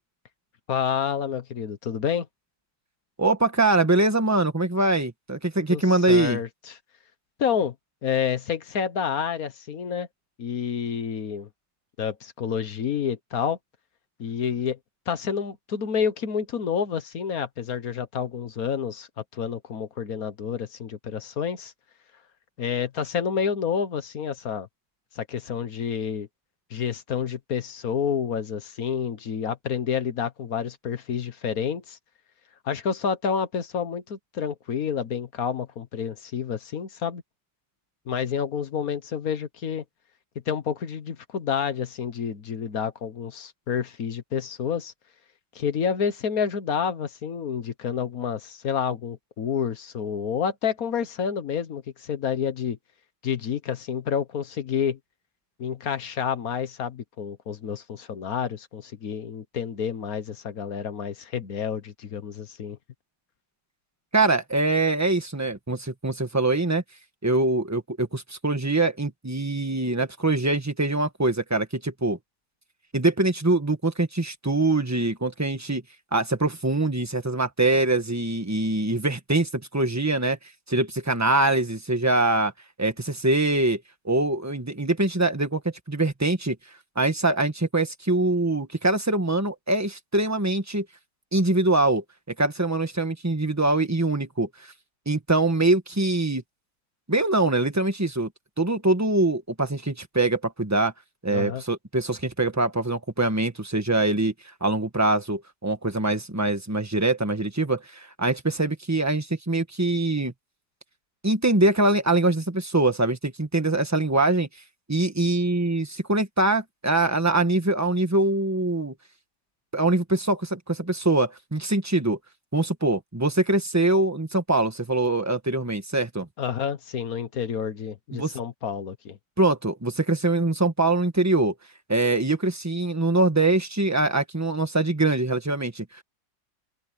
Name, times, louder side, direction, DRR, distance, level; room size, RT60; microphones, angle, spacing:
voice 1, 0.7-2.3 5.7-6.8 7.4-7.7 8.0-10.1 10.4-11.5 12.0-13.6 14.2-14.8 15.1-21.7 22.6-24.7 25.1-26.3 26.7-32.0 32.6-37.2 38.1-39.8 40.5-44.9 45.5-52.8 53.2-55.0 55.6-62.8 101.3-101.6 126.4-129.2, left 7 dB, 55° left, 1.6 m, -29 dB
voice 2, 3.2-6.4 64.1-66.8 67.2-72.2 72.9-75.8 76.1-80.4 80.7-82.5 82.8-85.6 85.9-86.6 86.9-90.8 91.3-92.0 92.4-94.7 95.0-96.4 97.1-98.3 98.6-100.9 101.2-104.3 104.6-110.3 111.2-114.5 114.9-118.9 119.7-122.2 122.5-126.3 128.1-128.4 129.4-131.5 131.9-136.0, right 2 dB, 10° right, 1.4 m, -23 dB
open air
omnidirectional pair, 1.9 m